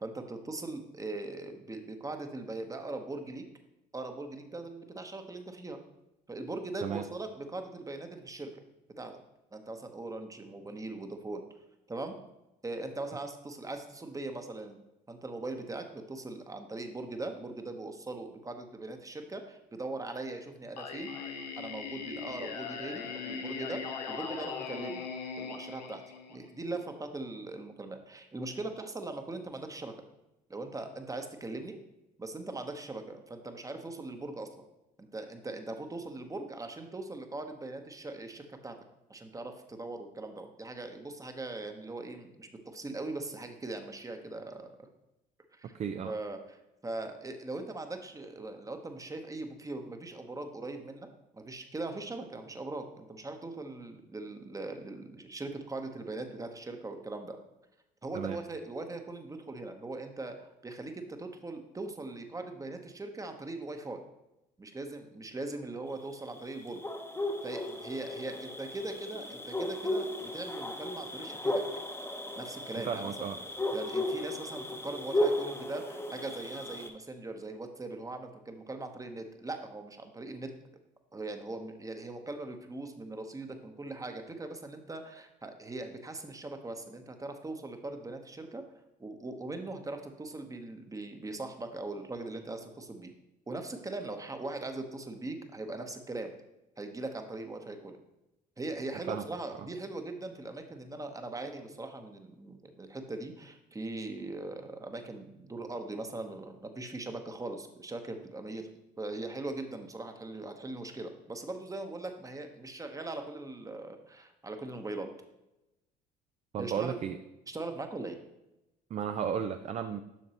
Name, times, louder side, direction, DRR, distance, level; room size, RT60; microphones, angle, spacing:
voice 1, 0.0-3.4 3.9-5.8 6.3-8.6 9.0-9.2 9.5-11.4 11.9-12.2 12.6-14.8 15.1-21.1 21.6-25.1 25.4-26.0 26.3-29.9 30.5-31.8 32.2-34.6 35.0-38.7 39.1-44.7 45.5-45.7 46.0-51.1 51.3-57.4 58.0-64.0 64.6-66.8 67.4-71.6 72.3-73.1 73.7-80.5 81.1-88.6 89.0-93.1 93.5-96.3 96.8-98.0 98.6-108.7 109.0-115.1 116.6-116.9 117.5-118.2, right 2 dB, 15° right, 6 dB, 1.0 m, -40 dB
Singing, 20.8-26.7, left 5 dB, 85° left, 0.6 m, -40 dB
voice 2, 45.6-46.1 58.1-58.4 72.8-73.4 99.1-99.2 99.6-99.7 116.5-117.2 118.9-120.0, right 8 dB, 35° right, 8 dB, 0.4 m, -34 dB
sound 1, 66.4-76.9, left 1 dB, 10° left, 0.9 m, -35 dB
7.3 x 6.4 x 2.9 m, 0.91 s
hypercardioid pair, 60°, 21 cm